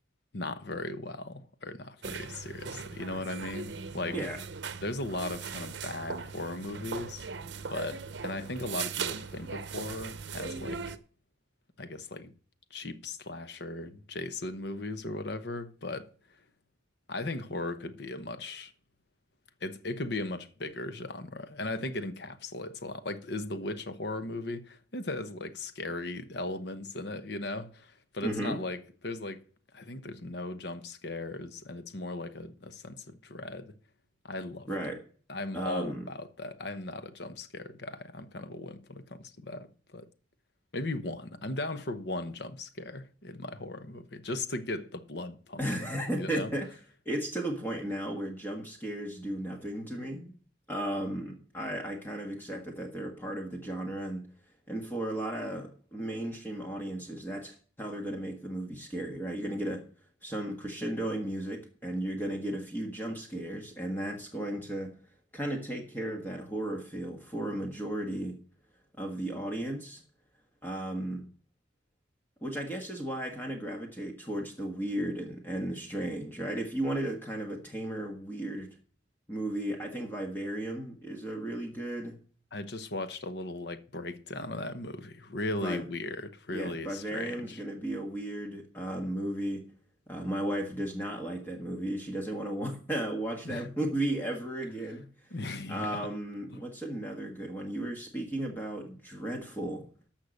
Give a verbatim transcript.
not very well or not very seriously. You know what I mean? Like, Yeah. there's a lot of kind of bad horror movies, but and I think a lot of people think of horror as like, I guess like cheap slasher Jason movies or whatever, but I think horror could be a much it's it could be a much bigger genre, and I think it encapsulates a lot. Like, is The Witch a horror movie? It has like scary elements in it, you know, but it's not hmm like there's like I think there's no jump scares, and it's more like a, a sense of dread. I love that. Right. I'm all Um, about that. I'm not a jump scare guy. I'm kind of a wimp when it comes to that, but maybe one. I'm down for one jump scare in my horror movie just to get the blood pumping, you know? it's to the point now where jump scares do nothing to me. Um, I, I kind of accepted that they're a part of the genre, and and for a lot of mainstream audiences, that's how they're going to make the movie scary, right? You're going to get a some crescendoing music, and you're going to get a few jump scares, and that's going to kind of take care of that horror feel for a majority of the audience. Um, which I guess is why I kind of gravitate towards the weird and, and the strange, right? If you wanted a kind of a tamer, weird movie, I think Vivarium is a really good, I just watched a little like breakdown of that movie. Really Vi weird, yeah, really Vivarium's strange. gonna be a weird um, movie. Uh, my wife does not like that movie. She doesn't want to wa watch that movie ever again. Yeah. Um, what's another good one? You were speaking about Dreadful.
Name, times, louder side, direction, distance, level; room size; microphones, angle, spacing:
voice 1, 0.3-4.2 4.8-7.3 7.7-10.9 11.8-12.3 12.7-16.1 17.1-18.7 19.6-29.4 29.7-33.7 34.2-34.7 35.3-40.1 40.7-45.6 46.2-46.5 82.5-87.6 93.4-93.6 95.3-96.1, left 2 dB, 60° left, 1.0 m, -37 dB
sound 1, 2.0-11.0, right 5 dB, 65° right, 0.8 m, -39 dB
voice 2, 4.1-4.4 28.2-28.6 34.7-35.0 35.5-36.0 45.6-46.8 47.0-50.3 50.7-54.2 54.7-59.8 60.2-64.9 65.3-68.3 69.0-70.0 70.6-71.2 72.4-78.7 79.3-82.2 85.6-85.8 86.5-89.6 90.1-95.3 95.7-99.8, right 1 dB, 10° left, 1.6 m, -35 dB
13.5 x 5.7 x 6.6 m
head